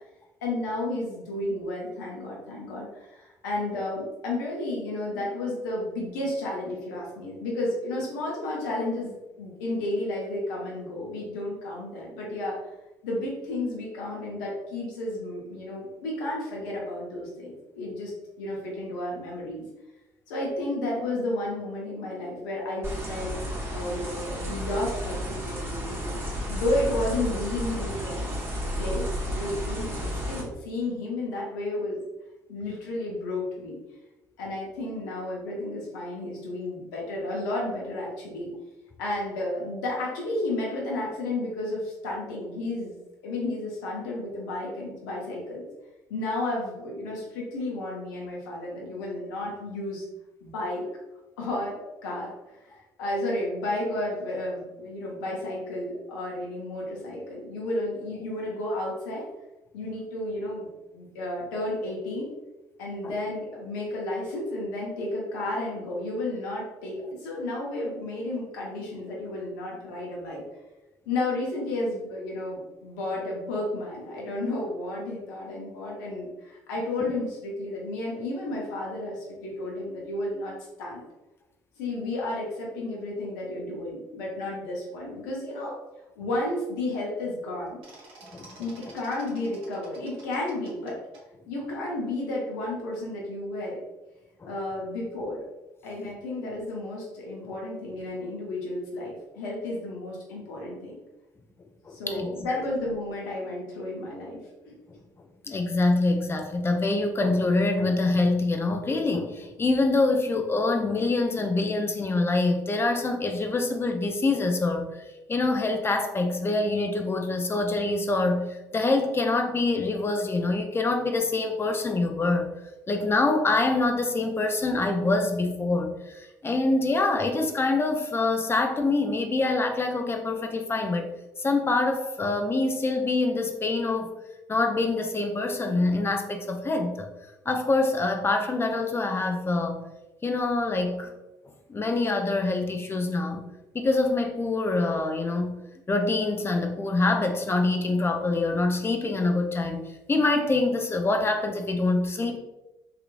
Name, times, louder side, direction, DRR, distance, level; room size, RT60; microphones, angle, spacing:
voice 1, 0.4-12.7 13.0-18.1 18.4-19.6 20.3-23.4 23.7-32.0 32.5-33.8 34.4-38.5 39.0-43.0 43.2-45.6 46.1-50.0 50.4-50.8 51.4-59.3 59.7-62.3 62.8-70.4 71.1-81.0 81.8-85.7 86.2-87.8 88.6-91.0 91.5-93.8 94.4-95.4 95.8-101.0 101.9-104.7, left 2 dB, 80° left, -3 dB, 0.6 m, -32 dB
sound 1, 22.8-30.4, equal, 25° right, 0.9 m, -32 dB
sound 2, 87.8-91.2, right 2 dB, 65° right, 0.8 m, -49 dB
voice 2, 101.8-102.3 105.5-122.5 122.9-131.1 131.4-134.1 134.5-137.1 137.5-139.9 140.2-141.1 141.7-143.5 143.7-145.5 145.9-152.4, left 2 dB, 25° left, 5 dB, 0.4 m, -25 dB
2.9 x 2.4 x 2.4 m, 1.0 s
hypercardioid pair, 55°, 10 cm